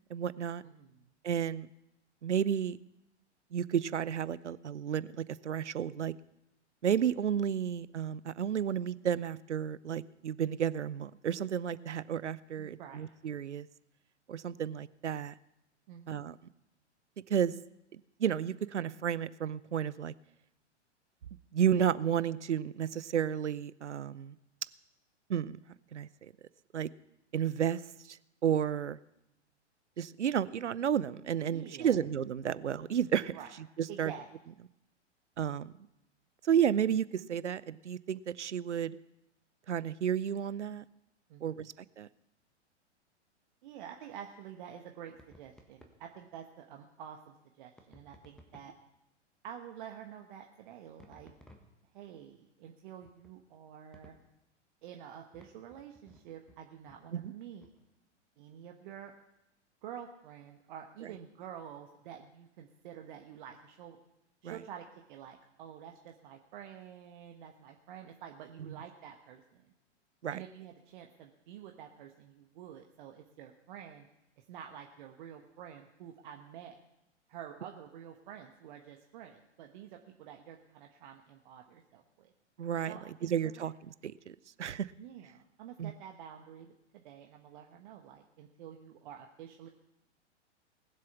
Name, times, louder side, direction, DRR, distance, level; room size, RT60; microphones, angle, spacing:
voice 1, 0.1-0.6 1.2-1.7 2.2-2.8 3.5-5.1 5.4-6.1 6.8-13.7 14.3-15.3 16.1-16.4 17.3-17.5 17.9-20.1 21.5-24.3 25.3-25.6 25.9-26.1 26.7-26.9 27.3-27.8 28.1-28.2 28.4-29.0 30.0-33.3 34.0-34.1 35.4-35.8 36.4-39.0 39.7-40.8 41.4-42.1 57.1-57.3 64.4-64.6 70.2-70.4 82.6-83.0 83.2-84.9 85.8-85.9, right 9 dB, 75° right, 19 dB, 0.6 m, -32 dB
voice 2, 0.6-1.0 12.6-13.1 15.9-16.4 31.5-32.0 33.3-33.5 33.9-34.3 41.3-41.7 43.6-48.7 49.4-51.3 51.9-54.1 54.8-57.7 58.4-59.1 59.8-64.0 64.4-69.7 70.3-74.1 74.4-76.8 77.3-82.3 82.9-83.7 85.0-89.7, right 9 dB, 45° right, 3 dB, 1.1 m, -49 dB
sound 1, 45.1-46.1 47.8-48.9 51.0-52.1 53.0-53.3 53.9-54.3 55.3-56.6 56.9-57.1 57.6-57.8, equal, ahead, 1.3 m, -59 dB
20.0 x 7.5 x 5.9 m, 0.86 s
figure-of-eight pair, 105°, 36 cm